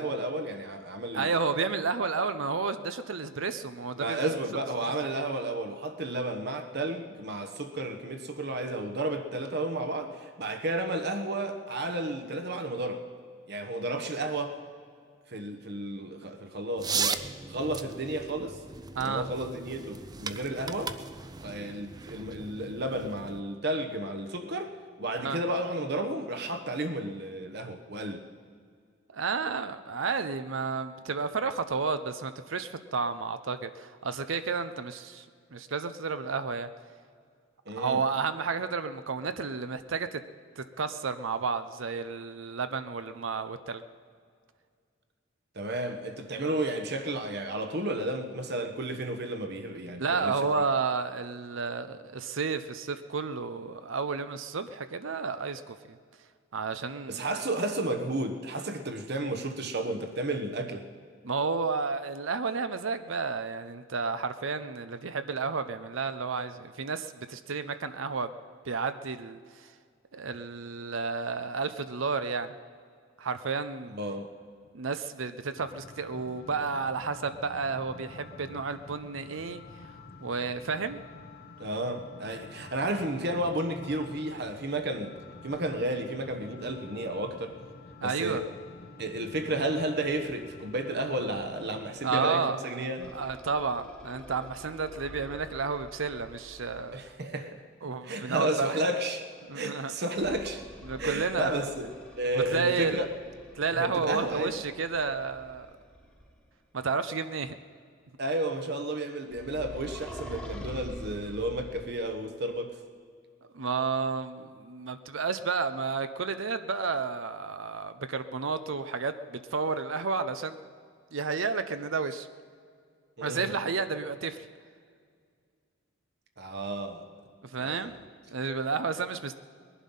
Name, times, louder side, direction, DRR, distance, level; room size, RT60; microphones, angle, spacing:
voice 1, 0.0-1.3 4.0-13.1 13.5-14.6 15.3-18.6 19.0-21.0 21.4-28.2 37.7-38.0 45.5-50.7 57.1-60.9 73.9-74.3 81.6-85.1 85.4-87.6 88.0-88.5 89.0-93.1 96.9-97.6 98.0-99.2 99.5-100.6 101.0-103.1 103.7-104.5 108.2-112.8 123.2-123.5 126.4-127.0 127.6-127.9, right 1 dB, 55° right, 7 dB, 1.2 m, -32 dB
voice 2, 1.1-4.3 18.9-19.2 25.2-25.4 29.1-35.2 35.5-36.7 37.8-40.2 40.6-43.8 50.0-56.0 56.5-57.2 61.2-68.3 68.6-69.7 70.1-72.6 73.2-73.9 74.7-79.6 80.2-81.0 88.0-88.4 92.0-92.9 93.1-97.0 97.8-98.8 99.5-100.0 100.9-101.6 102.3-103.0 103.6-105.7 106.7-107.6 113.5-120.6 121.1-122.3 123.2-124.4 127.4-128.0 128.3-129.3, right 5 dB, 75° right, 11 dB, 0.7 m, -31 dB
sound 1, 16.8-23.4, right 5 dB, 20° right, 0.4 m, -37 dB
sound 2, 75.6-92.2, left 3 dB, 50° left, 0.8 m, -49 dB
sound 3, 93.0-97.1 100.2-106.5 109.3-112.2, equal, 5° left, 1.3 m, -46 dB
20.5 x 11.0 x 5.5 m, 2.1 s
head